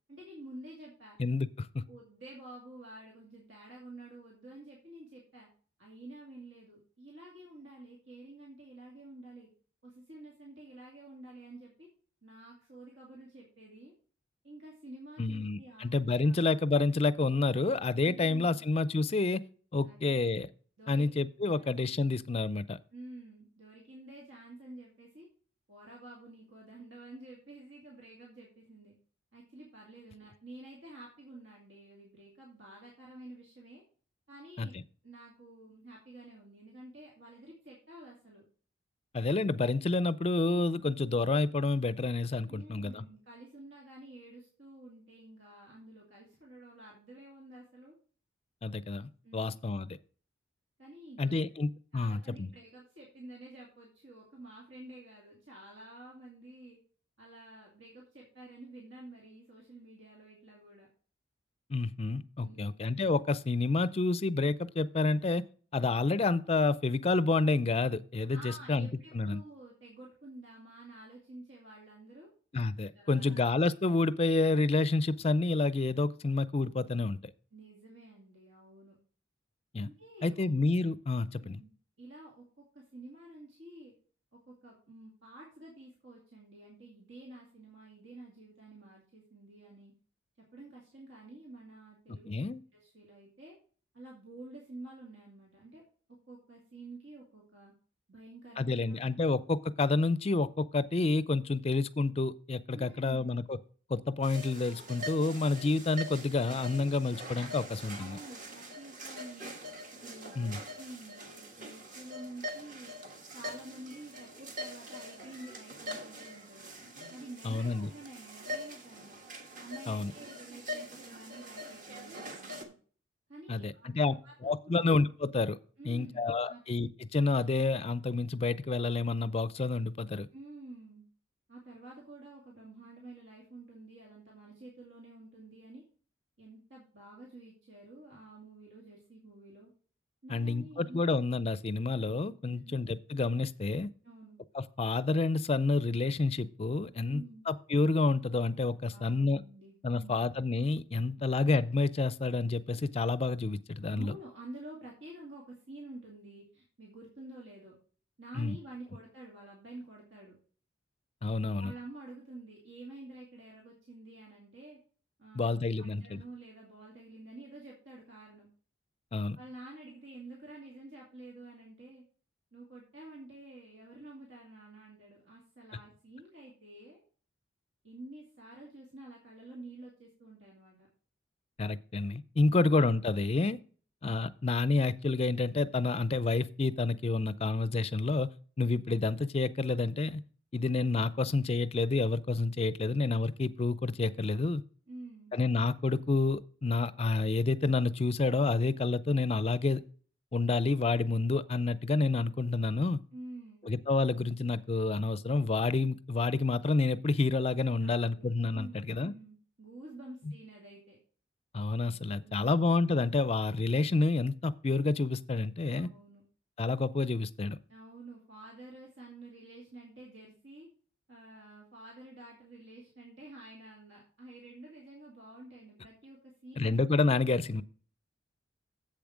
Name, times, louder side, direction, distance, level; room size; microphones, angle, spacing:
voice 1, 0.1-1.2 1.9-5.5 5.8-9.5 9.8-11.9 12.2-13.9 14.4-16.3 18.0-18.7 19.8-20.2 20.8-21.1 21.6-21.7 22.9-25.3 25.7-28.9 29.3-33.8 34.3-34.8 35.0-38.4 42.5-48.0 49.2-49.8 50.8-51.4 51.9-56.8 57.2-60.9 62.4-62.8 68.3-72.3 72.8-73.4 77.5-79.0 79.8-80.5 81.4-83.9 84.3-89.9 90.5-93.6 93.9-95.8 96.3-97.7 98.1-99.0 102.7-103.3 106.7-107.3 107.9-109.6 110.0-112.9 113.3-116.7 117.1-119.1 119.6-122.7 123.3-124.3 124.6-124.9 125.8-126.6 130.3-131.0 131.5-135.8 136.4-139.7 140.2-141.1 142.5-142.8 144.0-144.4 147.0-147.5 148.9-150.3 151.2-151.3 153.9-157.7 158.2-160.4 161.6-164.8 165.2-168.5 169.3-172.0 172.5-177.0 177.8-180.9 194.9-195.3 203.1-203.7 207.8-211.0 212.1-212.7 215.7-216.2 217.7-220.7 221.1-226.8, right 2 dB, 80° right, 2.5 m, -50 dB
voice 2, 1.2-1.8 15.2-19.4 19.7-20.5 20.9-22.8 34.6-34.8 39.1-43.0 48.6-50.0 51.2-52.5 61.7-65.4 65.7-68.9 69.1-69.4 72.5-77.2 79.7-79.9 80.2-81.6 92.3-92.6 98.6-103.6 103.9-108.2 110.4-110.6 117.4-117.9 119.9-120.1 123.5-124.1 124.4-125.6 125.8-130.3 140.3-143.9 144.5-149.4 149.8-154.1 158.4-158.6 161.2-161.7 165.3-166.2 169.1-169.4 181.6-183.6 184.0-188.3 188.6-190.2 190.5-194.6 195.3-199.8 200.3-203.0 203.6-209.1 211.5-215.9 216.6-217.6 226.6-227.6, left 3 dB, 30° left, 0.4 m, -29 dB
sound 1, 104.2-122.6, equal, 40° right, 1.5 m, -44 dB
7.8 x 7.1 x 5.0 m
head